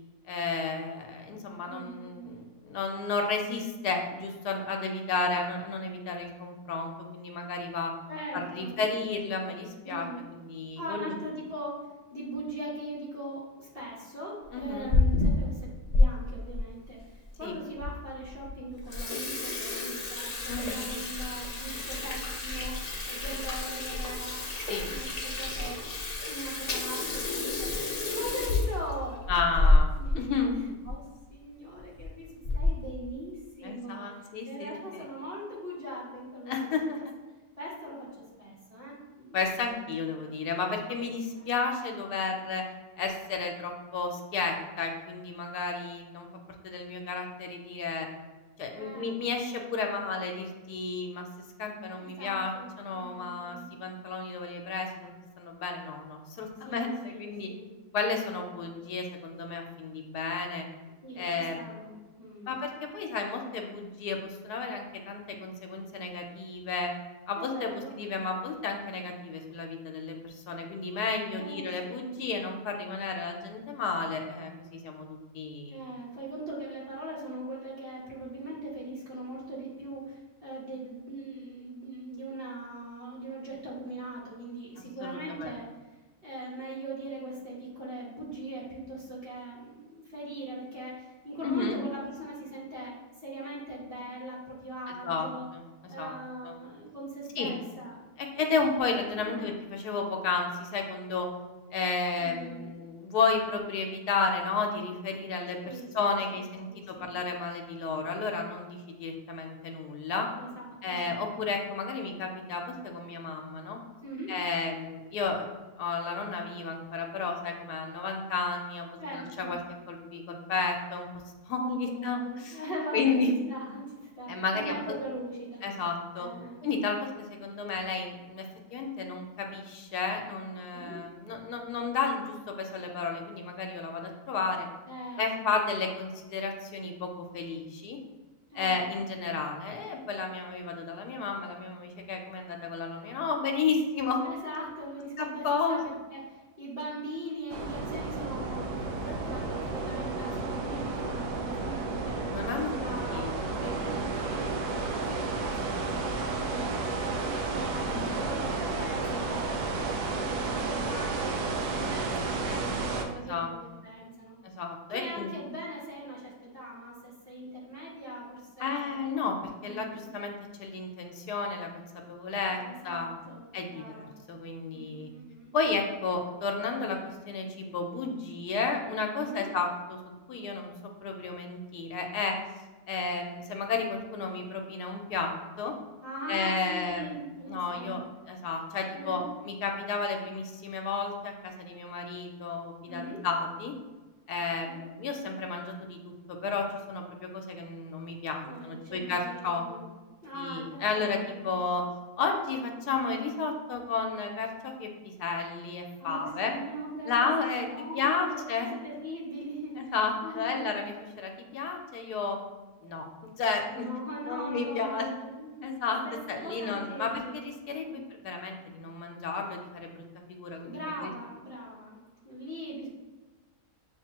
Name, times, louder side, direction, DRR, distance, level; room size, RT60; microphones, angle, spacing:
voice 1, 0.3-7.9 8.3-11.1 14.5-14.9 17.4-17.5 20.5-20.9 24.7-24.9 29.3-30.8 33.6-35.0 36.5-37.0 39.3-42.6 43.0-46.3 46.6-48.1 48.6-51.3 51.6-52.5 52.8-57.5 57.9-60.7 61.2-61.6 62.5-66.9 67.3-75.8 84.8-85.5 91.4-91.8 94.9-95.3 95.5-95.6 96.0-96.1 96.4-96.6 97.4-97.5 98.2-101.3 101.7-110.3 110.8-113.8 114.3-115.5 115.8-119.6 119.9-121.1 121.5-122.6 122.9-123.3 124.3-124.8 125.6-126.3 126.6-128.5 128.7-134.7 135.2-138.0 138.5-144.2 145.2-145.8 149.6-149.9 152.3-152.7 153.1-153.3 153.6-153.8 157.9-158.3 163.2-163.9 164.4-165.3 168.6-169.4 169.6-173.1 173.5-175.1 175.5-180.0 180.3-180.7 181.0-182.4 182.9-185.3 185.6-185.7 186.3-187.1 187.5-188.0 188.3-193.7 194.3-199.6 200.3-201.8 202.2-206.5 207.1-207.7 207.9-208.7 209.8-212.4 212.8-213.9 214.3-215.1 215.6-216.0 216.3-220.0 220.3-221.1, left 4 dB, 80° left, 3 dB, 1.2 m, -32 dB
voice 2, 1.7-2.4 8.1-8.9 9.8-10.3 10.8-25.9 26.2-27.7 28.1-30.4 30.8-31.0 31.3-32.3 32.5-37.1 37.6-39.4 41.3-41.5 48.7-49.8 51.9-53.8 56.6-57.8 61.0-62.6 67.3-67.9 71.4-72.0 75.7-85.7 86.2-93.0 93.2-95.5 95.9-98.0 99.2-99.5 102.2-102.7 105.6-107.1 110.4-111.2 114.0-114.3 119.0-119.6 121.6-125.6 126.2-126.6 130.7-131.0 134.9-135.4 138.5-139.0 144.2-152.3 152.7-156.6 157.2-164.3 164.9-169.0 169.6-170.2 172.6-174.1 174.7-175.5 179.2-179.5 186.0-188.0 188.9-189.3 192.8-193.2 194.6-194.8 198.4-199.9 200.2-201.3 201.5-201.6 206.0-208.4 208.7-209.9 210.2-210.9 213.7-217.4 217.8-218.0 220.6-222.0 222.2-222.9, right 1 dB, 25° right, -8 dB, 1.3 m, -40 dB
Water tap faucet / Sink (filling or washing), 14.6-16.1 16.5-16.6 17.3-17.4 17.8-17.9 18.3-18.5 18.8-30.2 30.5-30.6 30.9-31.0 31.8-32.1 32.4-32.9, left 2 dB, 55° left, 0.4 m, -28 dB
sound 1, 147.5-163.0, right 3 dB, 80° right, 1.1 m, -32 dB
7.1 x 2.6 x 2.9 m, 1.3 s
omnidirectional pair, 1.7 m